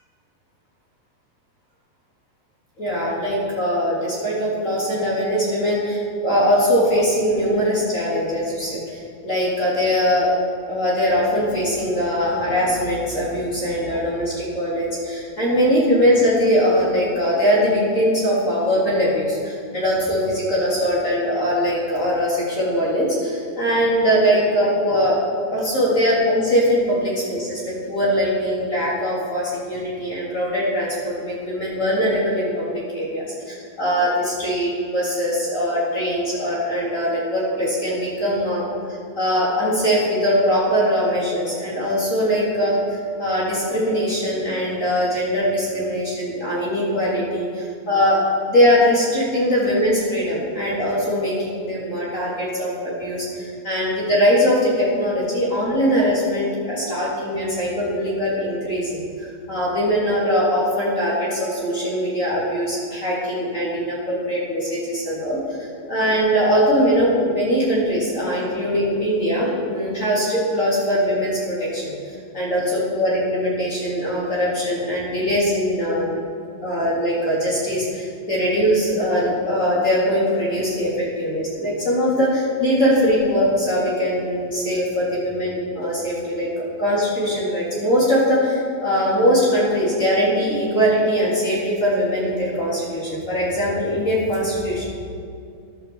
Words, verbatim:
Yeah, like uh, despite of loss and awareness, women are also facing numerous challenges, as you said. Like uh, they are uh, they are often facing uh, harassments, abuse, and uh, domestic violence. And many females are the uh, like uh, they are the victims of uh, verbal abuse and also physical assault and uh, like or uh, sexual violence. And uh, like uh, po- also they are unsafe in public spaces, like poor lighting, lack of uh, security, and crowded transport make women vulnerable in public areas. Uh, the street, buses, uh, trains, or and uh, like workplace can become uh, uh, unsafe without proper uh, measures. And also like uh, uh, discrimination and uh, gender discrimination, uh, inequality, uh, they are restricting the women's freedom and also making them uh, targets of abuse. And with the rise of the technology, online harassment, uh, stalking, and cyberbullying are increasing. Uh, women are uh, often targets of social media abuse, hacking, and inappropriate messages and all. And uh, although many, many countries, uh, including India, mm, have strict laws for women's protection, and also poor implementation, uh, corruption, and delays in uh, uh, like uh, justice, they reduce. Uh, uh, they are going to reduce the effectiveness. Like some of the legal frameworks, uh, we can say for the women uh, safety, like uh, constitution rights. Most of the uh, most countries guarantee equality and safety for women in their constitution. For example, Indian constitution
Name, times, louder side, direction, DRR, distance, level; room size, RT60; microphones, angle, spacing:
voice 1, 2.8-10.3 10.7-25.2 25.4-76.1 76.6-94.8, equal, 20° left, -7 dB, 2.8 m, -21 dB
12.0 x 9.1 x 7.0 m, 2.4 s
omnidirectional pair, 4.8 m